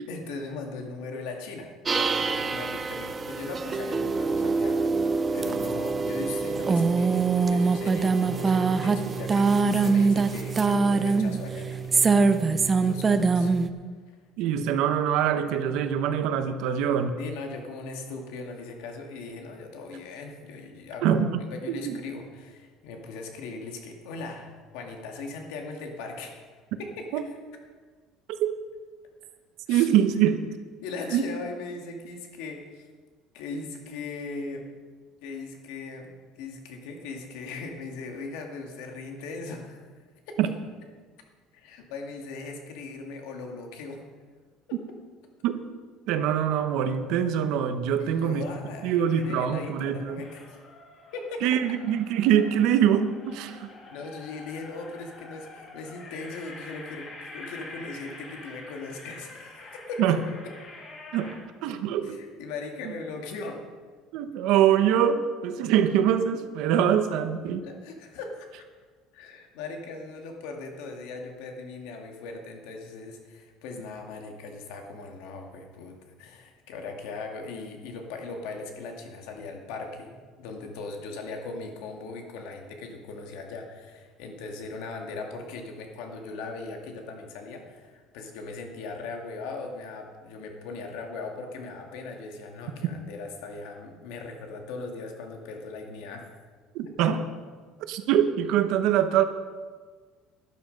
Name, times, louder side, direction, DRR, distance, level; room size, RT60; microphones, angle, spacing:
voice 1, 0.1-13.5 14.1-14.2 17.2-26.5 26.8-27.2 29.7-29.9 30.8-32.9 33.3-34.7 35.2-39.9 40.3-40.4 41.5-44.0 44.7-44.8 48.0-50.4 51.1-51.4 53.9-60.2 62.0-63.6 67.6-68.7 69.1-96.3, left 3 dB, 75° left, 3 dB, 2.1 m, -39 dB
sound 1, 1.9-13.7, right 4 dB, 20° right, 0.5 m, -24 dB
voice 2, 14.4-17.2 21.0-21.4 21.7-22.0 27.1-27.2 28.4-28.5 29.7-30.4 31.1-31.3 40.4-40.5 45.4-45.5 46.1-48.4 48.8-50.3 51.4-53.7 60.0-60.2 61.1-61.3 61.6-62.2 62.8-62.9 64.1-67.7 96.7-97.2 97.9-99.2, right 9 dB, 60° right, 9 dB, 1.0 m, -24 dB
sound 2, 48.9-49.8 50.2-61.4, left 2 dB, 30° left, 2.3 m, -46 dB
12.5 x 11.5 x 5.4 m, 1.5 s
cardioid pair, 165°, 0 cm